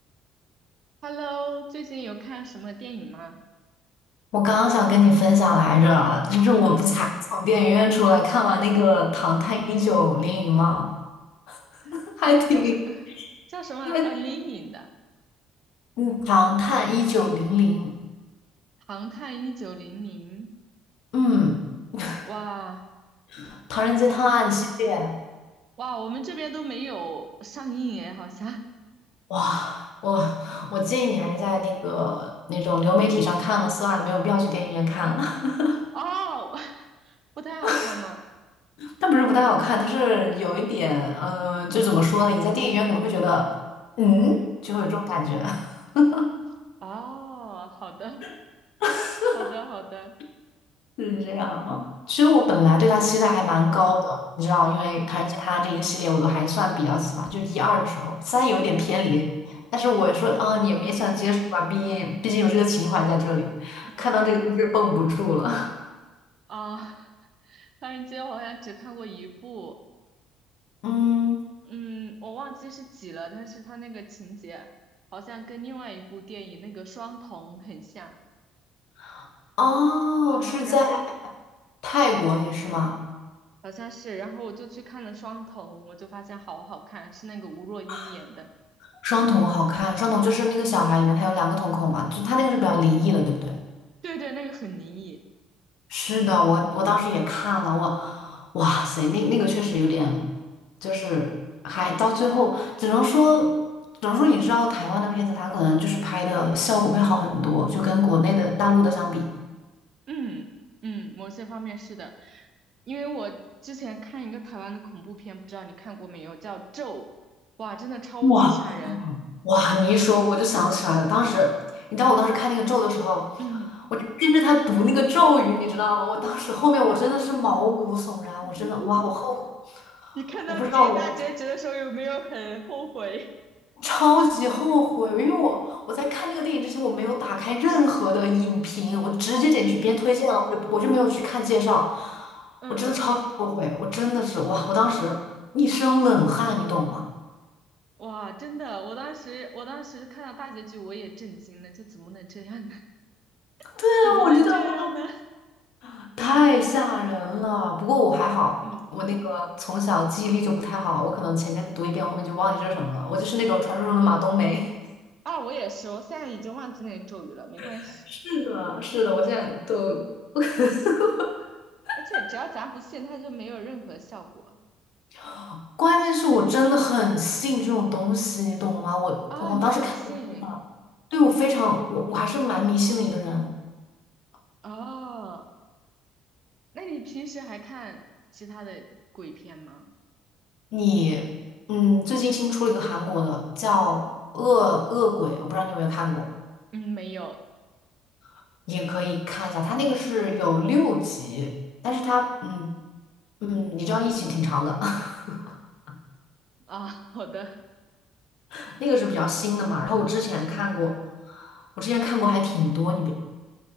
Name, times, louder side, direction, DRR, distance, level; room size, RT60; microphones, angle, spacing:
voice 1, 1.0-3.4 6.5-6.8 11.8-12.0 12.2-13.0 13.5-14.9 18.9-20.5 22.3-22.9 24.0-24.2 25.8-28.6 35.9-38.2 46.8-48.3 49.3-50.1 53.3-53.5 54.7-54.9 58.7-58.9 60.8-61.1 63.8-64.1 66.5-67.1 67.4-69.8 71.7-74.7 75.1-78.1 80.2-80.9 83.6-88.5 94.0-95.2 110.1-110.5 110.8-112.5 112.9-117.1 117.6-119.0 123.4-123.8 128.4-128.9 130.1-133.3 139.8-140.0 142.6-143.0 148.0-152.8 154.0-155.2 158.6-158.8 165.2-168.0 171.9-174.6 179.3-180.5 184.6-185.4 186.7-188.0 188.3-188.9 189.1-189.9 196.7-197.4 206.7-207.6 210.5-210.7, right 5 dB, 40° right, 7 dB, 0.3 m, -36 dB
voice 2, 4.3-10.9 11.5-11.6 11.9-12.8 13.2-13.3 13.8-14.1 16.0-17.9 21.1-21.6 21.9-22.3 23.3-25.1 29.3-35.8 37.6-37.9 38.8-43.5 44.0-46.3 48.2-48.3 48.8-49.5 51.0-65.7 70.8-71.4 79.0-79.3 79.6-81.0 81.8-83.0 87.9-88.1 89.0-93.6 95.9-100.2 100.8-101.3 101.6-103.5 104.0-109.3 118.2-119.2 119.4-123.3 124.2-130.2 130.6-131.0 133.8-145.2 145.5-147.1 153.8-155.0 155.8-158.6 158.9-164.7 167.6-170.1 170.3-171.3 171.9-172.2 175.1-179.9 180.3-180.6 181.1-183.5 190.7-191.2 191.7-194.0 194.3-196.3 198.7-201.5 201.8-202.7 203.4-205.6 205.9-206.0 208.5-210.9 211.3-213.1, left 4 dB, 75° left, 2 dB, 0.6 m, -23 dB
4.7 x 4.6 x 2.4 m, 1.2 s
cardioid pair, 160°, 0 cm